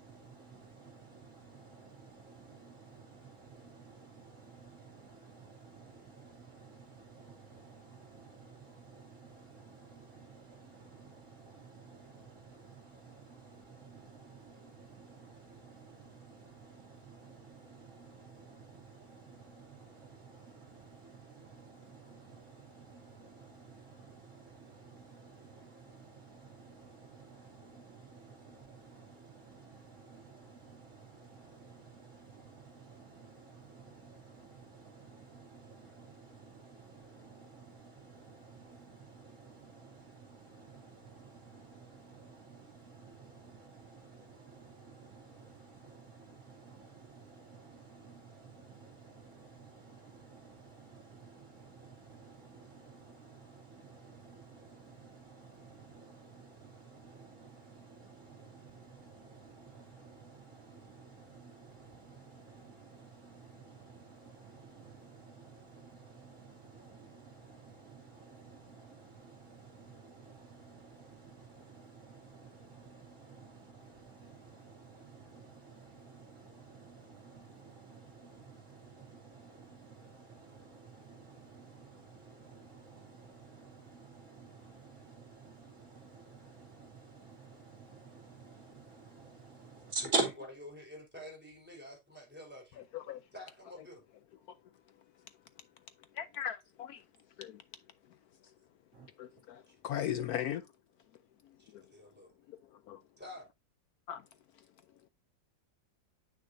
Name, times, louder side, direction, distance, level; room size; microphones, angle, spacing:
voice 1, 0.0-90.3 98.9-99.1, right 3 dB, 40° right, 2.8 m, -49 dB
voice 2, 90.7-92.9 93.3-94.0 99.7-100.3 101.6-102.3 103.2-103.5, left 1 dB, 5° right, 4.1 m, -50 dB
voice 3, 96.2-97.0 97.4-97.6 99.2-100.7 101.4-101.8 102.5-103.0 104.1-104.2 104.6-104.7, left 10 dB, 75° left, 0.9 m, -39 dB
8.9 x 6.2 x 2.6 m
omnidirectional pair, 2.0 m